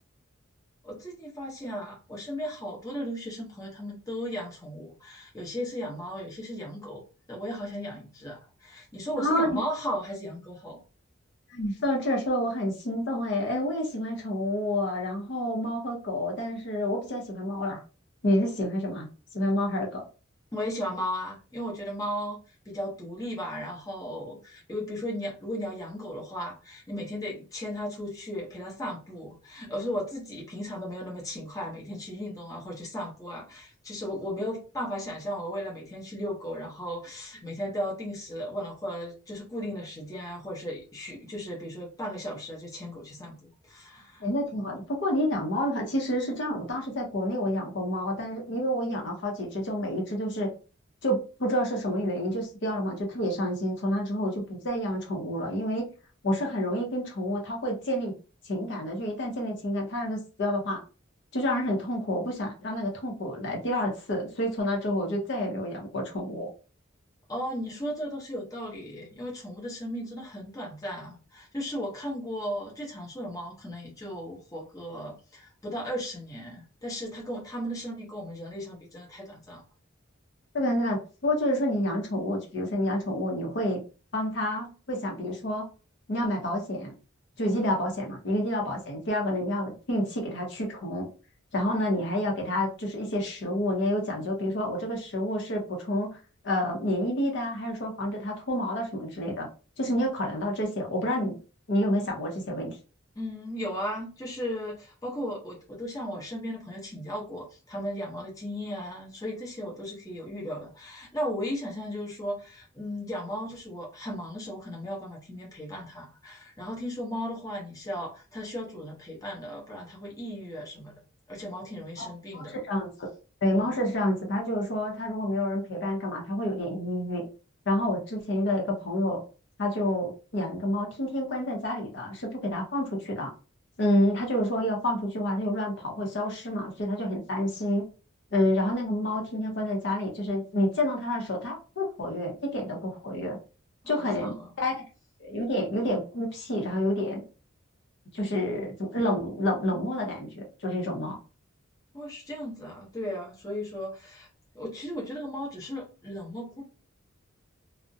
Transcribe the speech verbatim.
我最近发现啊，我身边好多的留学生朋友，他们都养宠物，有些是养猫，有些是养狗。我也好想养一只啊。你说我是养哦，猫好还是养狗好？你说到这儿说的我很心动哎哎，我也喜欢宠物，然后猫和狗，但是我比较喜欢猫啦。你是喜欢什么？喜欢猫还是狗？我也喜欢猫啊，因为我觉得猫比较独立吧。然后，因为比如说你要，如果你要养狗的话，你每天得牵它出去陪它散步。而是我自己平常都没有那么勤快，每天去运动啊或者去散步啊。就是我我没有办法想象，我为了每天去遛狗，然后每天都要定时或者或者就是固定的时间啊，或者是许就是比如说半个小时就牵狗去散步。哎，那挺好的。不过你养猫的话，其实是这样。我当时在国内我养过猫，但是因为我养了好几只，就每一只就是就不知道是什么原因就死掉了嘛，就特别伤心。从那之后我就不再养宠物了，因为我是很容易跟宠物它会建立情感的，就一旦建立情感，它要是死掉的话，就让人很痛苦。我不想让那个痛苦来第二次，所以从那之后我就再也没有养过宠物。哦，你说这都是有道理，因为宠物的生命真的很短暂啊。就是我看过最长寿的猫，可能也就活个不到二十年，但是它跟我它们的生命跟我们人类相比，真的太短暂了。对的，对的。不过就是说，你养宠物，就比如说你养宠物，你会帮它，会想，比如说你要买保险，就医疗保险嘛，一个医疗保险，第二个呢，你要定期给它驱虫，然后呢，你还要给它就是一些食物，你也有讲究，比如说我这个食物是补充呃免疫力的，还是说防止它脱毛的什么之类的，就是你要考量到这些。我不知道你你有没有想过这些问题。嗯，有啊，就是包括我我我都向我身边的朋友请教过他们养猫的经验啊，所以这些我都是可以有预料的。那我唯一想象就是说，嗯，养猫就是我很忙的时候，我可能没有办法天天陪伴它。然后听说猫的话，你是要它需要主人陪伴的，不然它会抑郁啊什么的，而且猫挺容易生病的。是这样子，对，猫是这样子，它就是说，它如果没有人陪伴干嘛，它会有点抑郁。然后我之前的一个朋友，他就养一个猫，天天关在家里的，是不给它放出去的。嗯，他就是说要放出去的话，它就乱跑会消失嘛，所以他就很担心。嗯，然后那个猫天天关在家里，就是你见到它的时候，它不活跃，一点都不活跃，就好惨很啊！呆，有点有点孤僻，然后有点就是怎么冷冷冷漠的感觉，就这种猫。哦，是这样子啊，对啊，所以说，我其实我觉得那个猫只是冷漠孤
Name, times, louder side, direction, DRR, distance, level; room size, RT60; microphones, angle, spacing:
voice 1, 0.8-10.8 11.8-11.9 20.5-44.2 67.3-79.6 103.2-120.9 121.3-122.6 123.6-123.8 143.8-144.5 151.9-154.3 154.5-156.7, equal, 15° left, -3 dB, 0.7 m, -36 dB
voice 2, 9.2-9.6 11.5-17.8 18.2-19.1 19.3-20.1 44.2-50.5 51.0-55.9 56.2-58.1 58.4-60.8 61.3-66.5 80.5-83.8 84.1-85.7 86.1-86.9 87.4-91.1 91.5-96.2 96.4-99.5 99.8-101.4 101.7-102.8 122.0-122.1 122.3-123.1 123.4-127.2 127.7-129.2 129.6-133.3 133.8-137.9 138.3-143.4 143.9-144.8 145.2-147.2 148.1-151.2, left 1 dB, 60° left, 0 dB, 0.6 m, -29 dB
2.4 x 2.0 x 2.6 m, 0.35 s
head